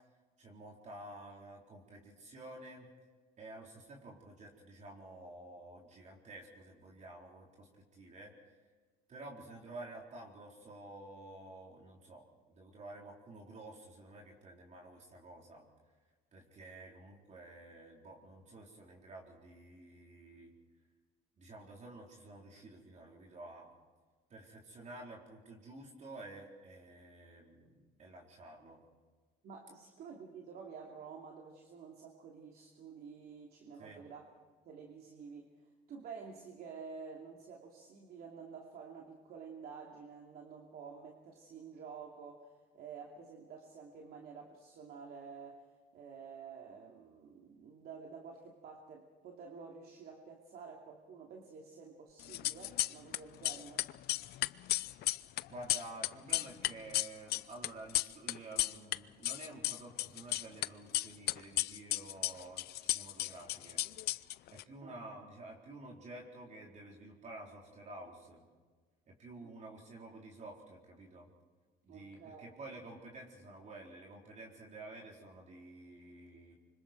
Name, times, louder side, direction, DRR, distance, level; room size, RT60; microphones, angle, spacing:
voice 1, 0.4-2.9 3.4-8.3 9.1-15.7 16.3-20.5 21.4-23.7 24.3-28.8 33.8-34.0 55.5-63.8 64.5-68.4 69.1-71.3 71.8-76.5, right 2 dB, 45° right, -1 dB, 4.4 m, -51 dB
voice 2, 29.4-34.3 34.6-35.5 35.9-42.5 42.7-45.6 45.9-53.9 64.8-65.0 71.9-72.5, right 5 dB, 65° right, 0 dB, 2.7 m, -50 dB
sound 1, 52.2-53.2 53.4-59.0 59.2-60.7 60.9-64.6, left 16 dB, 70° left, 0.5 m, -34 dB
26.0 x 25.0 x 4.7 m, 1.4 s
cardioid pair, 110°, 17 cm